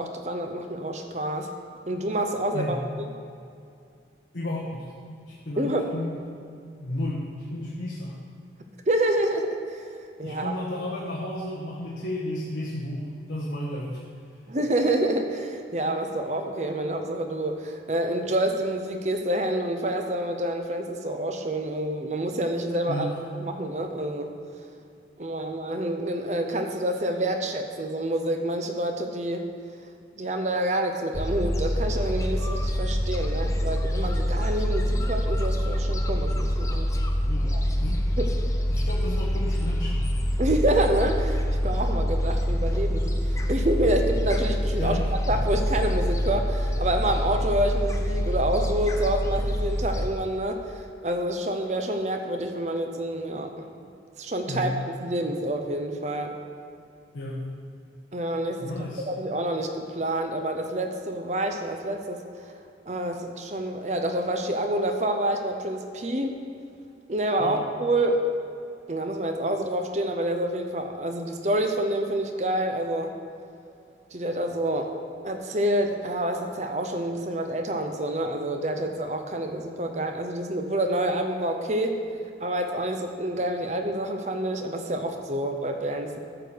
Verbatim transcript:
auch dran, das macht mir auch Spaß. Und du machst auch selber Hobby? Überhaupt nicht. Ich bin einfach null. Ich bin ein Spießer. Ich ja. komme nach der Arbeit nach Hause und mache mir Tee, lese, lese ein Buch. Das ist mein Welt. Ja, aber ist doch auch okay. Ich meine, Hauptsache du äh, enjoyst die Musik, gehst da hin und feierst da mit deinen Friends, ist doch auch schön. Also, man muss ja nicht selber ja. alles machen, ne? Also, man, äh, kannst du das ja wertschätzen, so Musik. Manche Leute, die, die haben da ja gar nichts mit am Hut. Das kann ich dann irgendwie nicht so richtig verstehen, ne? Weil wenn man so gar nicht Musik hört und so, ist das schon komisch. Ich glaube, das ist auch komisch Menschen. Ja, ne? Ich habe auch mal gedacht, überleben. Es gibt natürlich bestimmt auch schon einen Tag, wo ich keine Musik höre, aber immer im Auto höre ich Musik oder auch so zu Hause mache ich jeden Tag irgendwann, ne? Also es schon, wäre schon merkwürdig, wenn man jetzt ein, ja, das ist schon Teil des Lebens auf jeden Fall. Ja. Ja, nächstes Konzert habe ich auch noch nicht geplant, aber das letzte, wo war ich denn? Das letzte, ah, das ist schon, ja, das war Chiago, davor war ich bei Prince P. Der war auch cool. Da muss man jetzt auch so drauf stehen, aber der ist auf jeden Fall, also die Storys von dem finde ich geil, also die der da so erzählt, ja, aber ist jetzt ja auch schon ein bisschen was älter und so, ne, also der hat jetzt ja auch keine super geil, also das neue Album war okay, aber jetzt auch nicht so geil wie die alten Sachen fand ich, aber es ist ja oft so bei Bands.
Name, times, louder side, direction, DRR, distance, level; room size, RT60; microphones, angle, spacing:
voice 1, 0.0-1.5 1.9-2.8 5.6-5.9 8.9-9.9 10.2-10.5 14.5-24.3 25.2-29.4 30.2-36.9 37.5-37.6 38.2-38.3 40.4-45.0 45.3-53.9 54.2-54.7 55.0-56.4 58.1-58.7 59.0-62.2 62.9-66.4 67.1-68.3 68.9-73.1 74.1-74.9 75.2-82.0 82.4-86.2, right 1 dB, 40° right, 5 dB, 0.7 m, -28 dB
voice 2, 2.5-2.8 4.3-4.8 5.3-6.2 6.8-8.2 10.2-14.0 22.9-23.2 37.3-38.3 38.7-40.1 44.8-45.1 54.5-54.7 57.1-57.4 58.6-59.0 67.4-67.6, left 1 dB, 85° left, -5 dB, 1.3 m, -33 dB
Gull seagull, 31.1-50.1, equal, 15° left, 0.6 m, -26 dB
12.5 x 6.9 x 4.6 m, 2.5 s
head